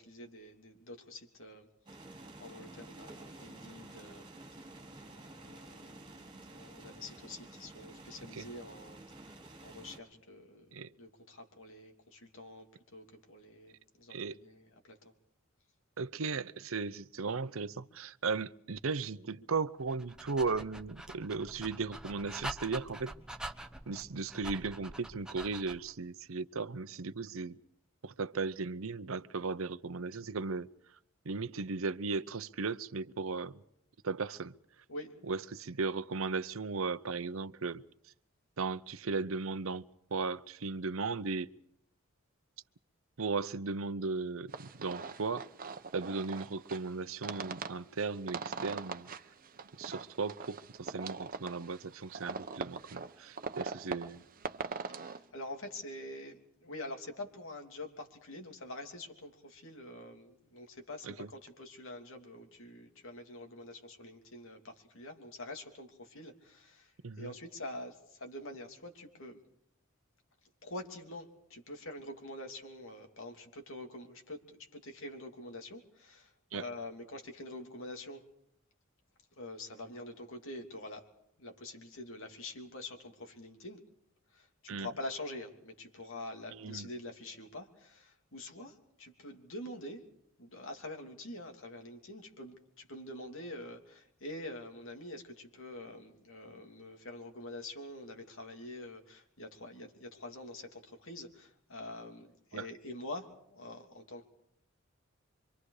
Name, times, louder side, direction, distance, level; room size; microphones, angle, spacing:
voice 1, 0.0-2.0 2.4-4.7 5.1-6.1 6.5-10.7 11.0-15.1 34.9-35.3 54.9-69.4 70.6-78.3 79.3-81.1 81.4-83.8 84.3-90.0 90.4-104.3, left 1 dB, 70° left, 3.2 m, -46 dB
sound 1, 1.9-10.0, right 2 dB, 25° right, 4.1 m, -51 dB
voice 2, 16.0-23.1 23.9-27.6 28.0-30.7 31.2-33.6 34.0-34.5 35.3-37.8 38.6-39.8 40.1-41.5 43.2-45.5 45.9-49.1 49.8-54.2 61.1-61.3 67.0-67.3 76.5-76.6 84.7-84.9 86.5-86.9 102.5-102.7, right 4 dB, 70° right, 0.8 m, -36 dB
Dog, 19.9-26.0, right 1 dB, 5° right, 1.1 m, -45 dB
sound 2, 44.5-55.2, right 4 dB, 45° right, 1.0 m, -42 dB
26.5 x 24.5 x 4.9 m
head